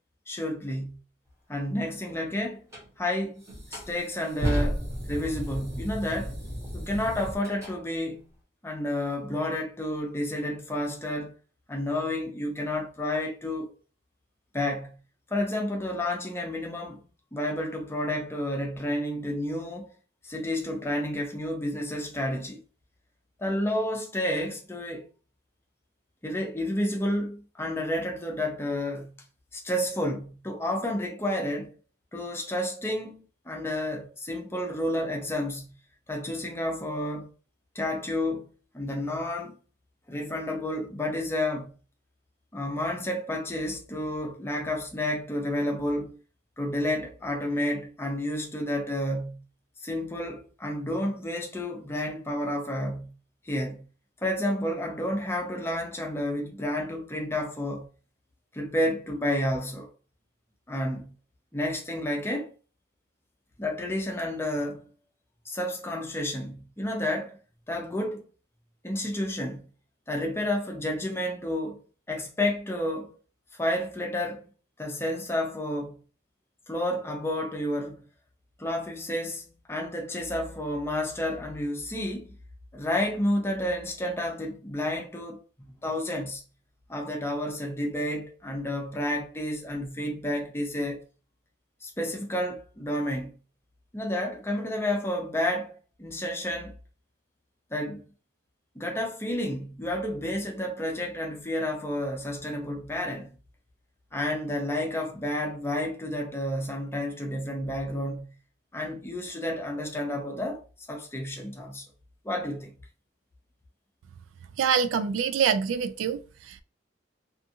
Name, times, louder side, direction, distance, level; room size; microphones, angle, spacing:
voice 1, 0.3-1.0 1.5-2.6 3.0-3.4 3.7-6.3 6.7-8.3 8.6-11.4 11.7-13.7 14.5-14.9 15.3-17.0 17.3-19.9 20.2-22.6 23.4-25.1 26.2-29.1 29.5-31.7 32.1-35.7 36.1-37.3 37.7-39.6 40.1-41.7 42.5-46.2 46.6-49.4 49.8-53.1 53.4-53.8 54.2-57.9 58.5-59.9 60.7-61.1 61.5-62.5 63.6-64.9 65.5-67.4 67.7-68.3 68.8-69.7 70.1-71.8 72.1-73.1 73.6-74.5 74.8-76.0 76.7-78.0 78.6-82.4 82.7-85.4 85.8-86.4 86.9-91.0 91.8-93.4 93.9-95.7 96.0-96.8 97.7-98.0 98.7-103.3 104.1-108.3 108.7-110.6 110.9-111.8 112.2-112.7, left 1 dB, 15° left, 0.6 m, -30 dB
sound 1, 2.7-2.9 3.5-7.7, equal, 15° right, 1.0 m, -32 dB
voice 2, 114.6-116.2 116.5-116.6, right 7 dB, 85° right, 0.3 m, -25 dB
2.5 x 2.5 x 2.7 m
head